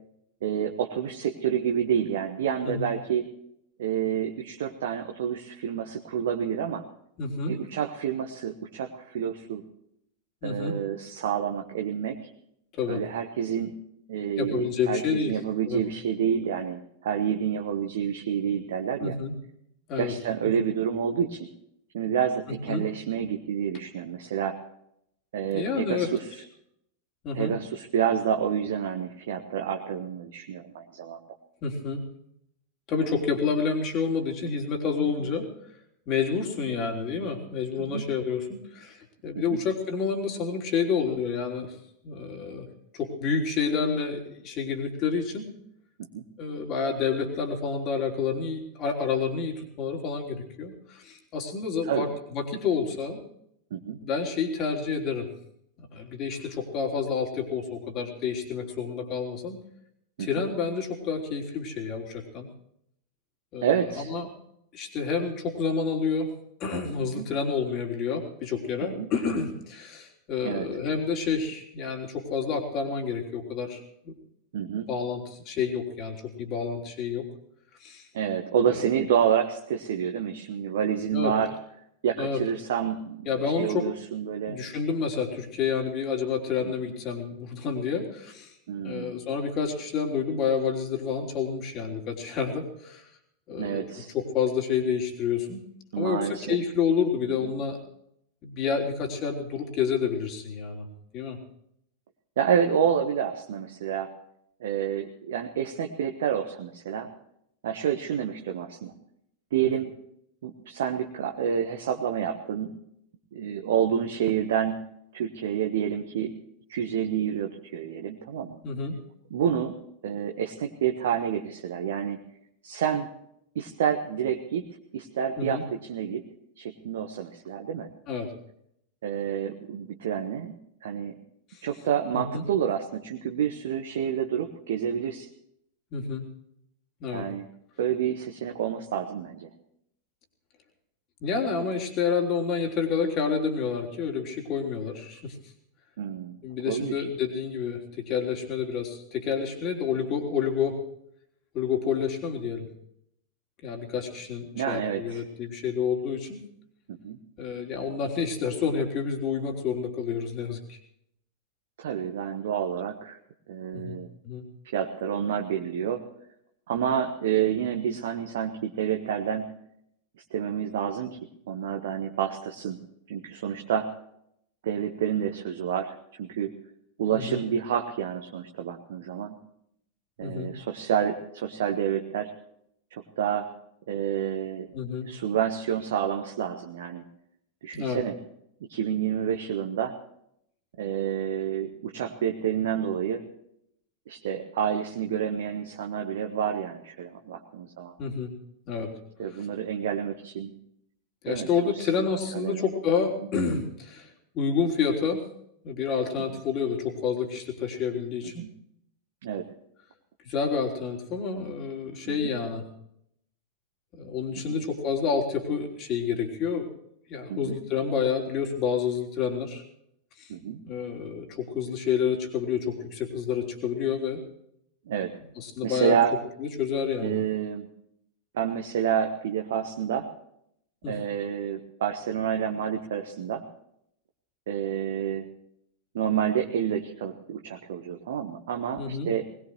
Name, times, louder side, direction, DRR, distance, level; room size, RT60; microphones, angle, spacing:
voice 1, 0.4-3.2 3.8-6.9 7.5-9.6 10.4-12.3 12.9-13.7 14.1-19.2 19.9-21.5 21.9-24.6 25.3-26.3 27.3-31.2 33.0-33.1 37.8-38.0 39.3-39.6 46.0-46.2 51.9-52.1 53.7-54.0 60.2-60.3 63.6-64.1 67.1-67.2 68.8-69.1 70.4-70.7 74.5-74.9 78.1-81.5 82.0-84.6 88.7-89.1 93.6-94.1 95.9-96.6 97.4-97.5 102.4-104.1 104.6-107.1 107.6-108.9 109.5-109.9 110.4-112.8 113.3-114.8 115.1-116.4 116.7-118.6 119.3-122.2 122.6-123.1 123.5-124.6 124.9-126.2 126.6-127.9 129.0-130.6 130.8-131.2 131.6-135.3 137.1-137.5 137.8-139.5 146.0-146.4 146.6-147.0 154.5-155.2 156.9-157.2 161.8-163.2 163.5-164.1 164.7-166.0 166.7-169.5 170.3-171.2 171.5-172.8 173.1-173.9 174.6-176.6 177.0-179.3 180.2-182.3 182.9-183.5 183.9-184.7 185.0-187.0 187.6-188.2 188.7-189.9 190.8-193.2 194.1-197.9 199.2-200.5 201.3-201.9 202.3-202.6 206.3-206.4 208.4-208.5 209.2-209.5 212.0-212.3 217.3-217.6 220.3-220.6 224.9-225.1 225.6-226.2 227.0-227.7 228.3-230.1 230.9-233.4 234.5-235.2 235.9-239.3, right 8 dB, 60° right, 3 dB, 1.3 m, -28 dB
voice 2, 7.2-7.6 10.4-10.8 12.7-13.0 14.4-15.3 15.6-15.8 19.0-19.3 19.9-20.1 22.7-22.8 25.5-26.1 27.2-27.6 31.6-32.0 32.9-35.5 36.1-41.8 42.0-42.7 42.9-45.5 46.4-53.2 54.0-55.3 55.8-59.6 60.2-62.5 63.5-63.8 64.1-64.3 64.7-66.3 66.6-74.1 74.9-77.2 77.8-78.1 78.6-78.8 81.1-81.3 82.2-82.4 83.2-83.9 84.5-88.5 88.8-93.1 93.5-93.8 94.1-95.6 96.0-97.8 98.4-100.9 101.1-101.4 118.6-119.0 125.4-125.6 128.1-128.3 131.5-131.6 132.1-132.4 135.9-136.2 137.0-137.3 141.2-145.4 146.4-150.8 151.5-152.6 153.6-156.4 157.4-160.8 163.7-164.0 164.2-164.4 177.1-177.4 180.2-180.5 184.7-185.1 187.7-188.0 198.0-198.3 198.7-198.9 199.3-199.4 201.2-205.2 205.6-208.4 210.2-212.6 214.0-216.7 217.1-219.6 220.2-220.3 220.6-224.2 225.4-226.0 226.4-227.2 230.8-230.9 238.8-239.1, left 6 dB, 35° left, 2 dB, 3.5 m, -29 dB
21.0 x 20.5 x 3.2 m, 0.73 s
figure-of-eight pair, 90°, 0 cm